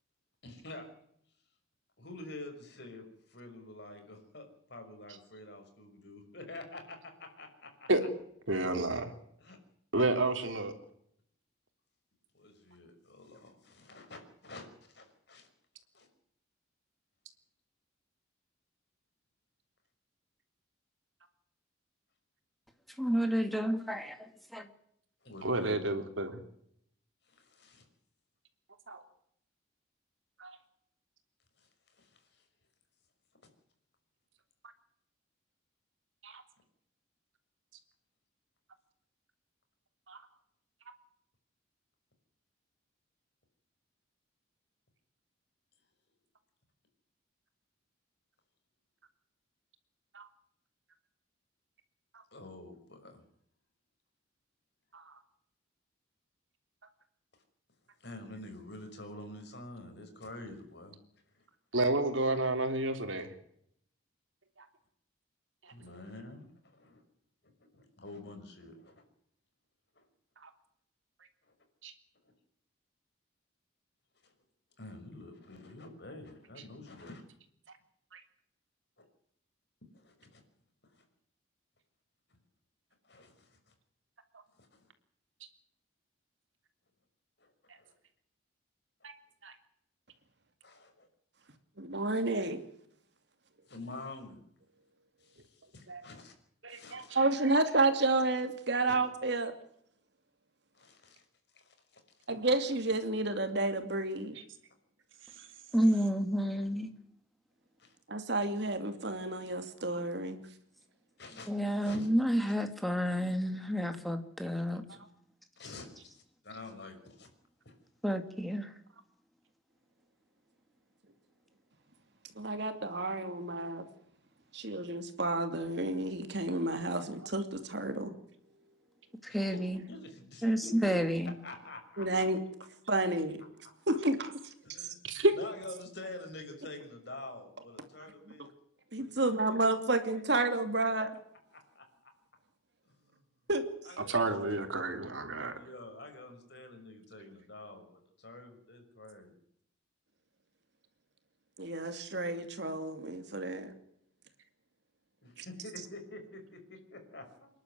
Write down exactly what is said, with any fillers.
Who the hell just said Fred was like uh, probably like Fred out Scooby Doo? Hell nah. Let Ocean up. What's it? Hold on. What they do? What they do? What Oh, boy. Damn, that nigga really told on this sign. That's crazy, boy. Man, what was going on on here yesterday? Man, whole bunch of shit. Damn, you look pretty you look bad. I know she did. Morning. Come on. Ocean, I thought your ass got off here. I guess you just needed a day to breathe. Mm-hmm. I saw you having fun on your story. Yeah, I had fun. I got fucked up. Sound like it. Fuck you. Well, I got to arguing with my children's father, and he came in my house and took the turtle. Petty. That's petty. It ain't funny. Now you understand a nigga taking a dog with a turtle, bitch. He took my motherfucking turtle, bro. A turtle is crazy, my God. Yeah, I can understand a nigga taking a dog, but the turtle, that's crazy. Yeah, straight trolled me for that.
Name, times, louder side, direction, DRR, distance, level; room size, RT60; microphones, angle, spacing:
voice 1, 0.4-0.9 2.0-7.9 9.4-9.6 10.0-10.1 12.3-14.7 14.9-15.5 15.9-16.1 25.2-25.8 27.3-27.9 31.6-31.7 32.0-32.4 52.3-53.2 58.0-61.0 65.7-66.5 66.7-67.0 67.7-69.0 70.0-70.1 74.2-74.3 74.8-77.2 79.9-80.4 80.9-81.0 83.0-83.6 84.6-84.9 87.4-87.5 87.8-87.9 90.6-91.1 93.7-94.4 95.2-96.3 96.7-97.2 98.9-99.0 100.7-101.3 101.5-102.0 107.8-108.0 111.2-111.5 111.8-112.1 115.6-117.3 117.6-117.7 129.3-129.4 129.9-130.9 131.4-132.1 134.7-138.5 139.2-139.5 141.5-142.1 142.8-143.2 143.9-144.9 145.5-149.3 155.2-157.5, left 2 dB, 60° left, 5 dB, 5.9 m, -48 dB
voice 2, 8.5-9.1 9.9-10.7 25.4-26.4 28.9-29.0 30.4-30.6 36.2-36.4 40.1-40.2 50.1-50.3 54.9-55.1 61.7-63.3 70.4-70.5 71.8-71.9 78.1-78.2 89.0-89.1 89.4-89.5 95.9-96.0 96.6-97.0 105.4-105.5 109.8-110.0 135.0-135.3 144.1-145.5, right 2 dB, 80° right, 7 dB, 3.3 m, -31 dB
voice 3, 23.0-24.7 105.7-106.9 111.5-114.8 118.0-118.7 129.2-129.8 130.4-131.4, equal, ahead, 7 dB, 2.2 m, -30 dB
voice 4, 91.8-92.6 97.1-99.5 102.3-104.4 108.1-110.4 122.4-123.8 124.5-128.1 132.0-132.4 132.9-133.4 133.9-134.3 134.8-134.9 138.9-141.1 143.5-143.7 151.6-153.7 155.4-155.5, right 2 dB, 60° right, 8 dB, 2.8 m, -30 dB
28.5 x 11.5 x 9.3 m, 0.70 s
head